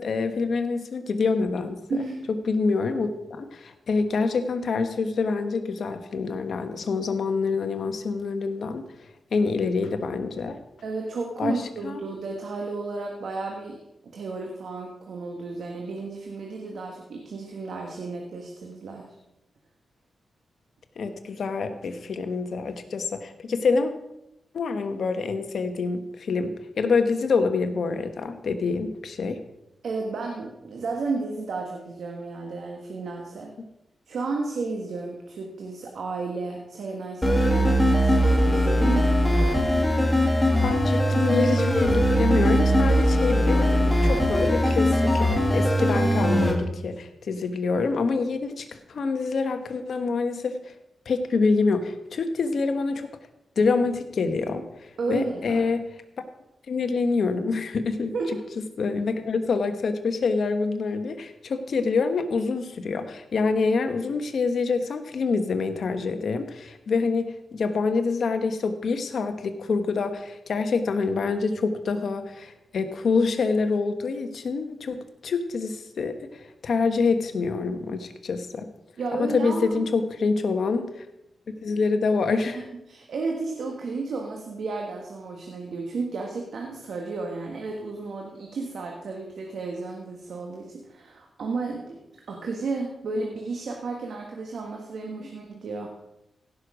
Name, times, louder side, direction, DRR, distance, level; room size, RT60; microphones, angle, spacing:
voice 1, 0.0-1.8 2.4-8.8 9.3-10.6 11.4-11.6 11.8-12.0 21.0-23.9 24.5-29.4 40.6-50.7 51.0-53.1 53.6-55.8 56.7-58.1 58.8-78.7 79.1-81.0 81.6-82.6 95.2-95.3, left 4 dB, 70° left, 8 dB, 1.2 m, -26 dB
voice 2, 1.9-2.2 10.8-19.1 29.8-33.5 34.1-39.2 55.0-55.7 58.1-58.4 79.0-79.8 82.5-92.0 92.3-95.9, right 3 dB, 80° right, 1 dB, 1.5 m, -33 dB
sound 1, 37.2-46.5, equal, 15° left, 2.3 m, -20 dB
16.0 x 6.4 x 4.9 m, 0.89 s
cardioid pair, 70°, 0 cm